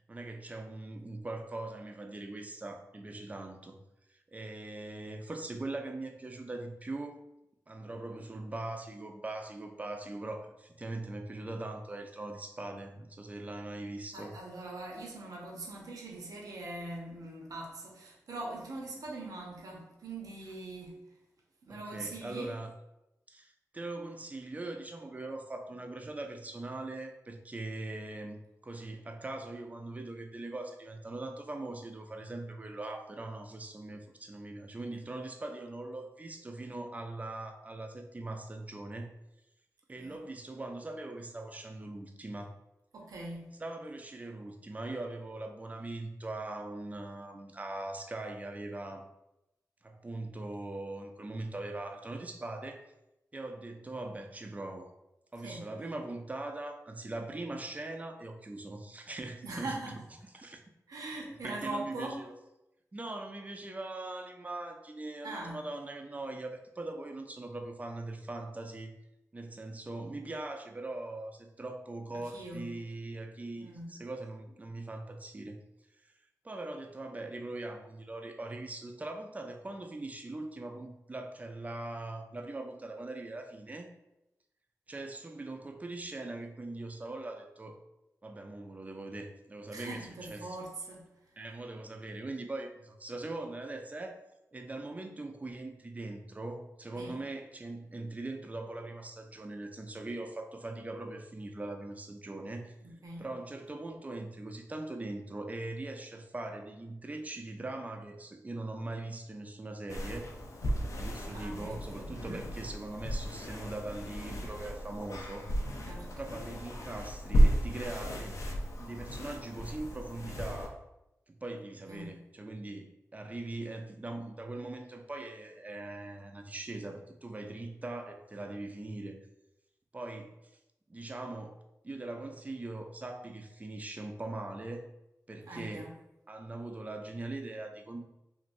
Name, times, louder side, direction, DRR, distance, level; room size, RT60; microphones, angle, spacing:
voice 1, 0.1-3.8 4.1-7.2 7.7-14.3 21.7-22.7 23.3-39.1 39.9-42.5 43.6-49.0 49.8-52.9 53.3-54.9 55.3-59.8 60.2-60.6 61.4-62.3 62.9-68.9 69.3-75.6 76.4-83.9 84.9-87.8 88.2-90.6 91.4-94.2 94.5-102.8 103.2-110.3 110.9-115.5 116.1-118.4 118.8-120.8 121.3-129.2 129.9-130.4 130.9-131.6 131.8-134.9 135.3-135.9 136.3-138.0, right 2 dB, 25° right, 4 dB, 0.4 m, -41 dB
voice 2, 14.1-21.0 21.6-22.5 40.0-40.2 42.9-43.5 55.4-55.7 59.4-60.0 60.9-62.2 65.2-65.6 72.1-72.7 73.6-73.9 89.7-91.1 97.0-97.2 102.8-103.3 111.3-112.4 115.9-116.1 121.8-122.1 135.4-135.9, right 2 dB, 85° right, -1 dB, 0.6 m, -42 dB
sound 1, 109.9-120.7, equal, 60° left, 0.5 m, -33 dB
3.0 x 2.5 x 2.5 m, 0.91 s
wide cardioid pair, 75°, 6 cm